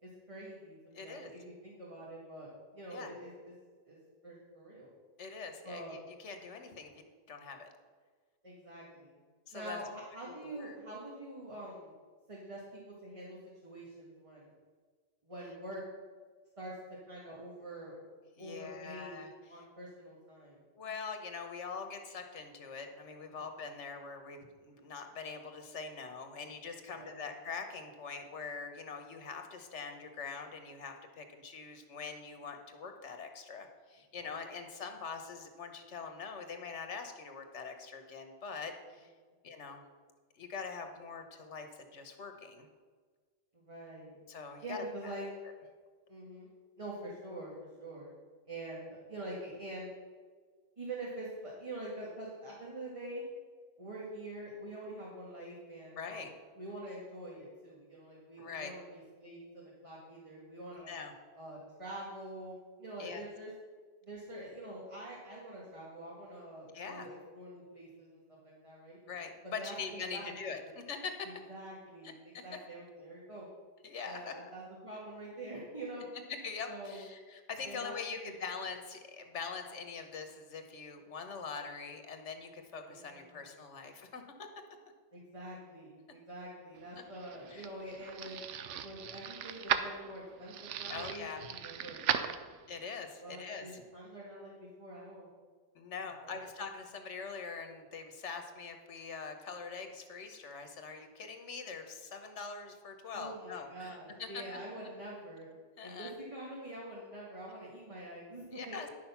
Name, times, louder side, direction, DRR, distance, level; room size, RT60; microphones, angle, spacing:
voice 1, 0.0-3.5 3.9-4.0 4.2-4.9 5.6-6.0 8.4-9.1 9.5-11.9 12.3-14.5 15.2-15.8 16.6-16.8 17.1-17.9 18.4-20.7 23.3-23.5 26.9-27.3 34.1-34.3 43.5-44.2 44.6-45.3 46.1-46.5 46.8-47.5 47.8-48.1 48.4-49.9 50.8-53.2 53.8-56.2 56.5-60.9 61.4-63.5 64.0-69.0 69.4-70.4 70.6-70.7 71.5-73.5 74.0-76.1 76.7-77.1 77.6-78.0 78.2-78.4 82.8-83.5 85.1-88.4 88.8-92.4 93.2-95.3 96.0-96.4 103.1-105.5 105.8-108.8, right 1 dB, 30° right, -5 dB, 1.8 m, -46 dB
voice 2, 0.9-1.3 2.9-3.1 5.2-6.9 7.3-7.7 9.5-9.8 10.4-10.8 18.4-19.6 20.8-39.1 39.4-39.8 40.4-42.7 44.3-45.1 56.0-56.3 58.4-58.7 60.7-61.1 63.0-63.2 66.7-67.1 69.1-71.2 72.0-72.4 73.8-74.3 76.4-84.2 87.5-87.7 90.9-91.4 92.7-93.8 95.7-104.4 105.8-106.1 108.5-108.9, left 5 dB, 80° left, 6 dB, 1.4 m, -43 dB
sound 1, 86.9-92.9, right 8 dB, 85° right, 1.0 m, -37 dB
10.5 x 6.4 x 5.7 m, 1.5 s
omnidirectional pair, 1.2 m